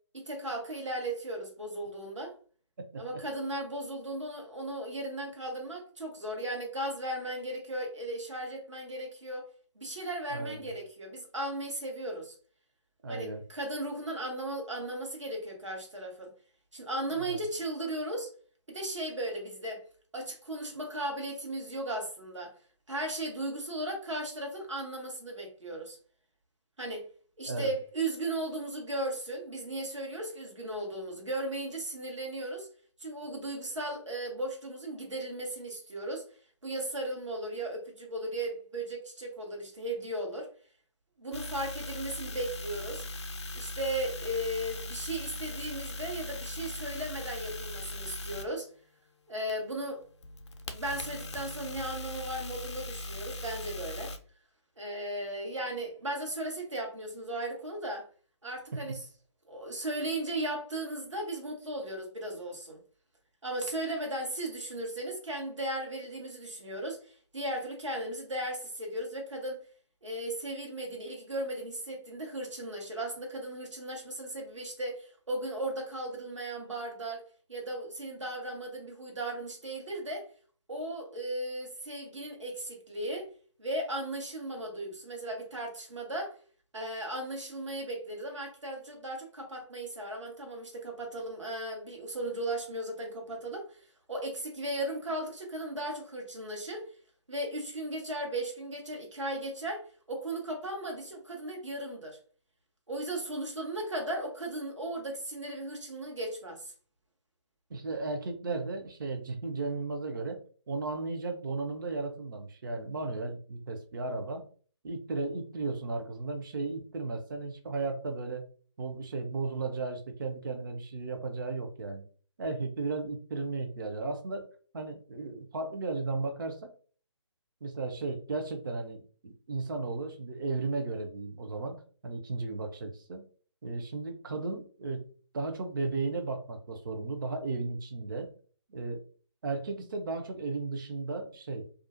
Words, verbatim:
İte kalka ilerletiyoruz bozulduğunda. Ama kadınlar bozulduğunda onu, onu yerinden kaldırmak çok zor. Yani gaz vermen gerekiyor, ele- şarj etmen gerekiyor. Bir şeyler vermen Aynen. gerekiyor. Biz almayı seviyoruz. Hani Aynen. kadın ruhundan anlama, anlaması gerekiyor karşı tarafın. Şimdi anlamayınca Evet. çıldırıyoruz. Bir de şey böyle bizde açık konuşma kabiliyetimiz yok aslında. Her şey duygusal olarak karşı tarafın anlamasını bekliyoruz. Hani Evet. işte üzgün olduğumuzu görsün. Biz niye söylüyoruz ki üzgün olduğumuzu? Görmeyince sinirleniyoruz. Çünkü o duygusal e, boşluğumuzun giderilmesini istiyoruz. Bu ya sarılma olur, ya öpücük olur, ya böcek çiçek olur, işte hediye olur. Bunu fark edilmesini bekliyoruz. İşte e, bir şey istediğimizde ya da bir şey söylemeden yapılmasını istiyoruz. E, bunu ben söyledikten sonra ne anlamı var modunda düşünüyoruz. Bence böyle. Ee, yani bazen söylesek de yapmıyorsunuz, o ayrı konu da. Artık hani söyleyince yaptığınızda biz mutlu oluyoruz biraz olsun. Ama söylemeden siz düşünürseniz kendi değer verildiğimizi düşünüyoruz. Diğer türlü kendimizi değersiz hissediyoruz ve kadın e, sevilmediğini, ilgi görmediğini hissettiğinde hırçınlaşır. Aslında kadının hırçınlaşmasının sebebi işte o gün orada kaldırılmayan bardak ya da senin davranmadığın bir huy davranış değildir de o e, sevginin eksikliği ve anlaşılmama duygusu. Mesela bir tartışmada e, anlaşılmayı bekleriz ama erkekler çok, daha çok kapatmayı sever. Ama tamam işte kapatalım, e, bir sonuca ulaşmıyor zaten kapatalım. O eksik ve yarım kaldıkça kadın daha çok hırçınlaşır. Ve üç gün geçer, beş gün geçer, iki ay geçer. O konu kapanmadığı için o kadın hep yarımdır. O yüzden sonuçlanana kadar o kadının oradaki siniri ve hırçınlığı geçmez. İşte erkekler de şey Cem Cem Yılmaz'a göre onu anlayacak donanımda yaratılmamış. Yani manuel vites bir araba ittire, ittiriyorsun arkasında bir şeyi ittirmezsen hiçbir hayatta böyle bu bir şey bozulacağı işte kendi kendine bir şey yapacağı yok yani. Erkekte biraz ittirilmeye ihtiyacı var. Aslında hani e, farklı bir açıdan bakarsak mesela şey gerçekten hani insanoğlu şimdi evrime göre diyeyim o zaman hani ikinci bir bakış açısı. E, şimdi kadın e, daha çok bebeğine bakmakla sorumlu, daha evin içinde. E, erkek ise daha çok evin dışında şey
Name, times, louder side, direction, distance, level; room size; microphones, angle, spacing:
voice 1, 0.1-2.3 3.0-9.5 9.7-12.3 13.1-16.3 16.7-18.3 18.7-19.8 20.1-22.6 22.9-26.0 26.8-27.0 27.4-32.7 33.0-36.3 36.6-40.5 41.2-43.0 43.5-48.7 49.3-50.0 50.7-54.1 54.8-58.0 58.4-59.0 59.5-62.8 63.4-69.6 70.0-77.2 77.5-80.3 80.7-83.3 83.6-86.4 86.7-93.8 94.1-96.9 97.3-102.2 102.9-106.7, right 1 dB, 80° right, 1.0 m, -36 dB
voice 2, 10.3-10.7 13.0-13.4 17.2-17.4 27.5-27.7 58.7-58.8 107.7-110.4 110.7-114.4 114.8-118.4 118.8-122.1 122.4-124.5 124.7-126.7 127.6-133.2 133.6-135.0 135.3-138.3 138.7-139.0 139.4-141.7, right 3 dB, 45° right, 0.5 m, -35 dB
sound 1, 41.3-48.4 49.5-54.2, left 1 dB, 70° left, 0.4 m, -40 dB
2.4 x 2.0 x 2.5 m
figure-of-eight pair, 140°, 15 cm